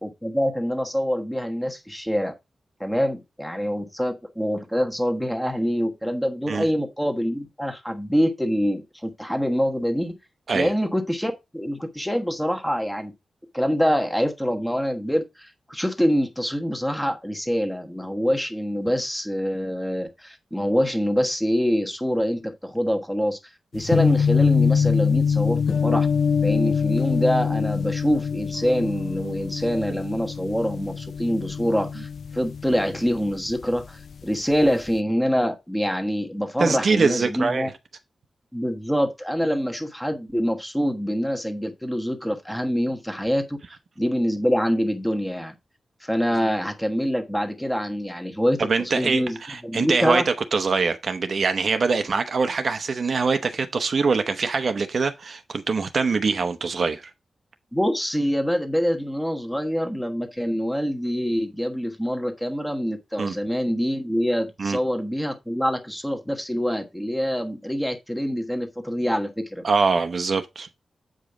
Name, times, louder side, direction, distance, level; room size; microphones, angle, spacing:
voice 1, 0.0-2.3 2.8-10.2 10.5-13.1 13.5-23.4 23.7-26.1 26.4-32.1 32.3-37.7 38.5-43.6 44.0-45.5 46.0-50.2 57.7-69.6, equal, 5° left, 1.2 m, -25 dB
sound 1, 23.7-33.8 34.1-34.9, left 6 dB, 65° left, 0.3 m, -24 dB
voice 2, 36.6-37.7 48.6-57.0 63.2-63.4 64.6-64.8 69.6-70.7, right 4 dB, 55° right, 0.8 m, -23 dB
8.2 x 5.1 x 3.8 m
wide cardioid pair, 150°, 0 cm